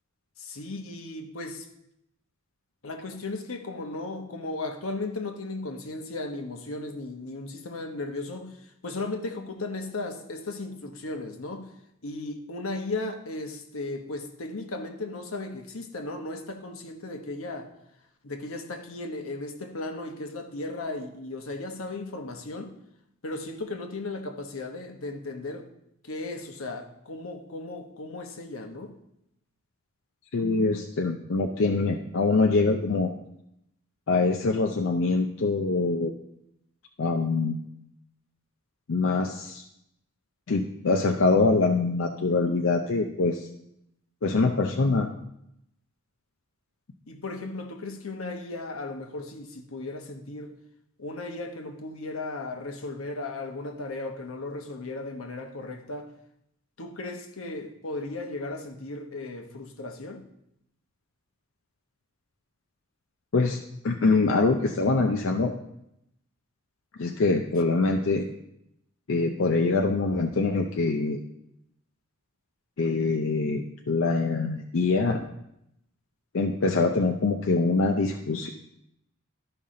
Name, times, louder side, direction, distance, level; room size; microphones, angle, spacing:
voice 1, 0.4-1.7 2.8-11.7 12.0-17.7 18.2-22.7 23.2-25.7 26.0-29.0 47.1-50.6 51.0-56.1 56.8-60.2, left 2 dB, 80° left, 1.0 m, -36 dB
voice 2, 30.3-33.1 34.1-36.1 37.0-37.6 38.9-39.6 40.5-43.5 44.2-45.1 63.3-63.6 63.8-65.5 67.0-68.3 69.1-71.2 72.8-75.2 76.3-78.5, left 3 dB, 65° left, 0.5 m, -24 dB
12.5 x 5.6 x 3.7 m
head